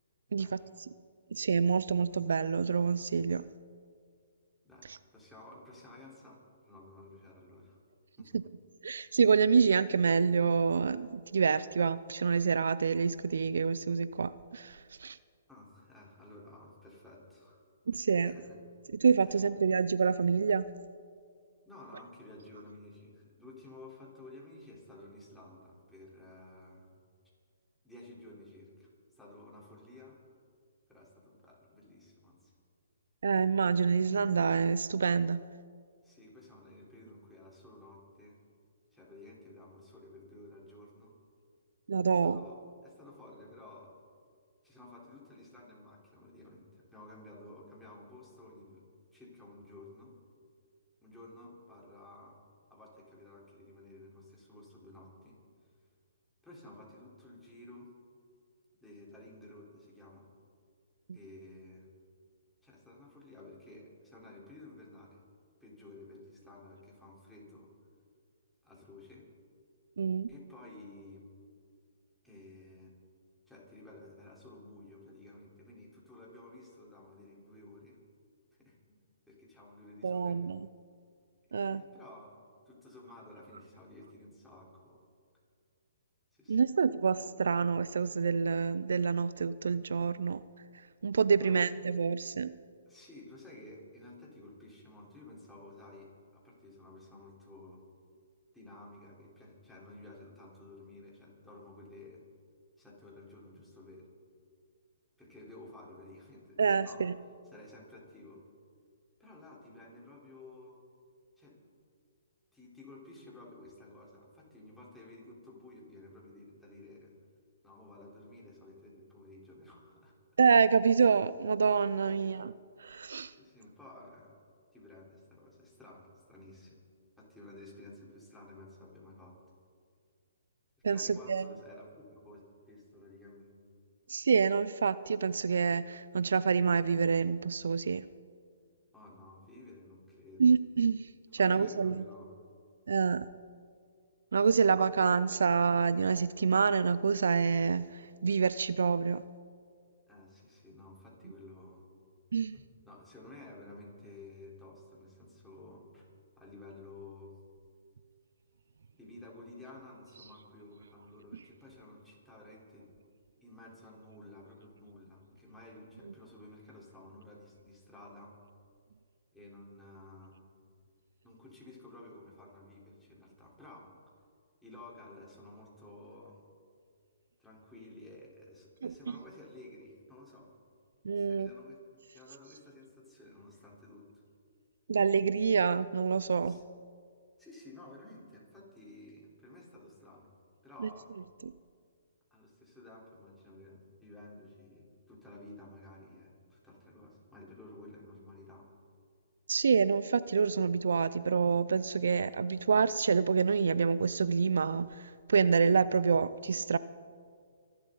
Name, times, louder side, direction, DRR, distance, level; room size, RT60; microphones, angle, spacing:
voice 1, 1.3-3.5 8.3-8.4 8.8-15.2 17.9-18.4 19.0-20.7 33.2-35.4 41.9-42.4 70.0-70.3 80.0-80.7 81.5-81.8 86.5-90.4 91.0-92.5 106.6-107.1 120.4-122.5 122.8-123.3 130.8-131.4 134.1-138.0 140.4-141.1 141.3-142.0 142.9-143.3 144.3-149.2 152.3-152.5 178.8-179.2 181.0-181.5 184.9-186.6 190.8-190.9 191.4-191.5 199.5-206.8, right 5 dB, 70° right, 17 dB, 0.4 m, -27 dB
voice 2, 4.6-7.8 8.2-8.4 15.5-17.6 18.2-18.6 19.2-19.5 21.7-26.9 27.8-28.9 29.2-30.2 30.9-32.5 36.0-38.4 38.9-41.2 42.2-42.6 42.8-43.9 44.6-48.8 49.1-50.2 51.0-52.4 52.7-55.4 56.4-57.9 58.8-60.3 61.1-61.9 62.6-65.2 65.6-67.7 68.6-69.3 70.3-71.3 72.2-73.0 73.5-78.0 78.6-79.0 79.3-80.4 81.6-82.4 82.7-85.0 86.3-86.6 91.3-91.6 92.9-97.8 98.5-102.2 102.8-104.1 105.2-107.1 107.5-108.4 109.2-110.8 111.4-111.6 112.5-117.1 117.6-120.1 122.1-122.6 123.4-124.3 124.7-126.8 127.2-129.4 130.9-133.5 138.9-140.4 141.4-142.4 144.5-144.8 150.1-151.9 152.5-156.1 156.4-157.3 159.0-162.9 163.4-168.3 169.3-170.4 171.2-173.9 174.6-176.4 177.4-180.5 181.2-181.8 182.1-184.1 186.4-186.6 187.4-190.3 190.6-191.1 192.3-198.7, left 2 dB, 5° left, -5 dB, 4.1 m, -53 dB
25.0 x 12.0 x 4.1 m, 2.2 s
figure-of-eight pair, 130°, 0 cm